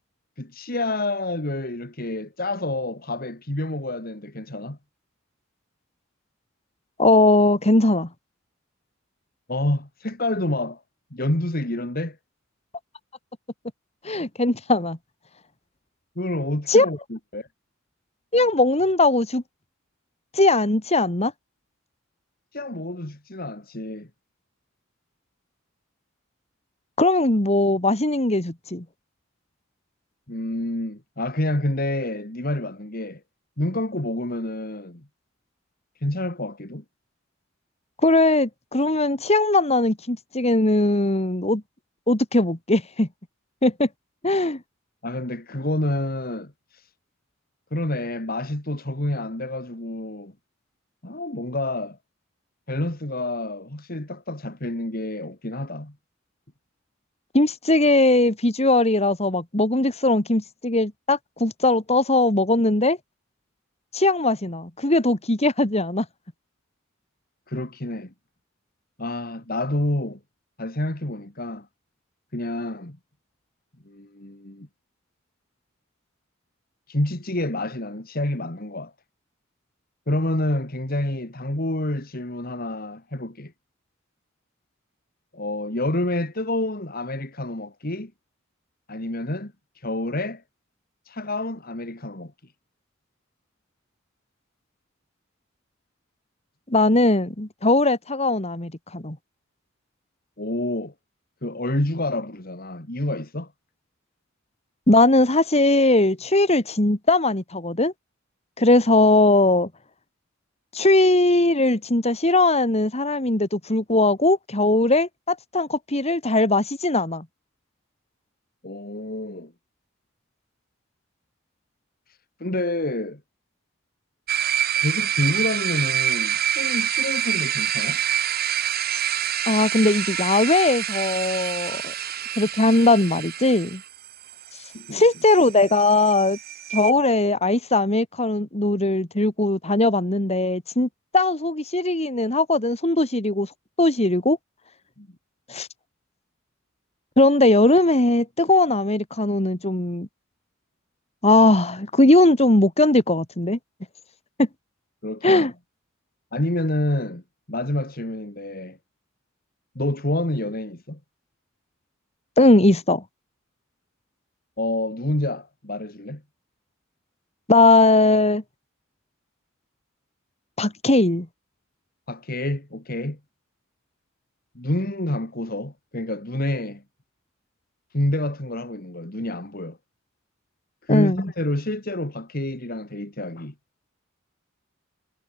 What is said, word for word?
그 치약을 이렇게 짜서 밥에 비벼 먹어야 되는데 괜찮아? 어, 괜찮아. 어, 색깔도 막 연두색 이런데? 괜찮아. 그걸 어떻게 치약, 먹어야 돼? 치약 먹는다고 죽지 않지 않나? 치약 먹어도 죽지는 않지. 그러면 뭐 마시는 게 좋지. 음, 아, 그냥 근데 네 말이 맞는 게 눈 감고 먹으면은 괜찮을 것 같기도? 그래, 그러면 치약 맛 나는 김치찌개는 어, 어떻게 먹게? 아, 근데 그거는 그러네. 맛이 또 적응이 안 돼가지고 아, 뭔가 밸런스가 확실히 딱딱 잡혀 있는 게 없긴 하다. 김치찌개 비주얼이라서 막 먹음직스러운 김치찌개를 딱 국자로 떠서 먹었는데 치약 맛이 나. 그게 더 기괴하지 않아? 그렇긴 해. 아, 나도 다시 생각해 보니까 그냥 음, 김치찌개 맛이 나는 치약이 맞는 것 같아. 그러면은 굉장히 단골 질문 하나 해볼게. 어, 여름에 뜨거운 아메리카노 먹기 아니면은 겨울에 차가운 아메리카노 먹기. 나는 겨울에 차가운 아메리카노. 오, 그 얼죽아라 부르잖아. 이유가 있어? 나는 사실 추위를 진짜 많이 타거든? 그래서 추위를 진짜 싫어하는 사람인데도 불구하고 겨울에 따뜻한 커피를 잘 마시진 않아. 오, 근데 계속 들고 다니면은 손이 시려울 텐데 괜찮아? 아, 근데 이게 야외에서 그렇게 한다는 말이지? 그치, 그치. 실제로 내가 겨울에 아이스 아메리카노를 들고 다녀봤는데 진짜 속이 시리기는 하거든. 손도 시리고 속도 시리고. 그런데 여름에 뜨거운 아메리카노는 좀, 아, 그 이건 좀 못 견딜 것 같은데? 그렇긴 하다. 아니면은 마지막 질문인데 너 좋아하는 연예인 있어? 응, 있어. 어, 누군지 아- 말해줄래? 나 박해일. 박해일, 오케이. 눈 감고서, 그러니까 눈에 붕대 같은 걸 하고 있는 거야. 눈이 안 보여. 그 응. 상태로 실제로 박해일이랑 데이트하기.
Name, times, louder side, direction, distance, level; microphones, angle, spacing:
voice 1, 0.4-4.8 9.5-10.8 11.1-12.2 16.2-17.5 22.5-24.1 30.3-33.2 33.6-35.0 36.0-36.8 45.0-46.5 47.7-50.3 51.0-52.0 52.7-55.9 67.5-68.1 69.0-70.2 70.6-71.7 72.3-73.0 73.9-74.7 76.9-78.9 80.1-83.5 85.3-88.1 88.9-89.5 89.8-90.4 91.1-92.3 100.4-100.9 101.4-103.5 118.6-119.5 122.4-123.2 124.7-128.0 134.7-135.0 145.0-145.1 155.0-155.5 156.3-157.2 157.5-158.8 159.7-161.0 164.6-166.2 172.1-173.2 174.5-176.8 177.9-179.8 180.9-183.5, left 1 dB, 45° left, 2.8 m, -28 dB
voice 2, 7.0-8.1 14.0-15.0 16.7-16.9 18.3-19.4 20.3-21.3 27.0-28.8 38.0-41.6 42.1-43.1 43.6-43.9 44.2-44.6 57.3-63.0 63.9-66.1 96.7-99.2 104.9-107.9 108.6-109.7 110.7-117.2 129.5-131.9 132.4-133.8 134.9-136.4 136.7-143.5 143.8-144.4 145.5-145.7 147.2-150.1 151.2-153.6 154.4-154.5 155.2-155.5 162.4-163.0 167.5-168.4 170.6-171.3 180.9-181.3, left 2 dB, 30° left, 2.1 m, -19 dB
sound 1, 124.3-136.9, right 10 dB, 50° right, 3.7 m, -26 dB
head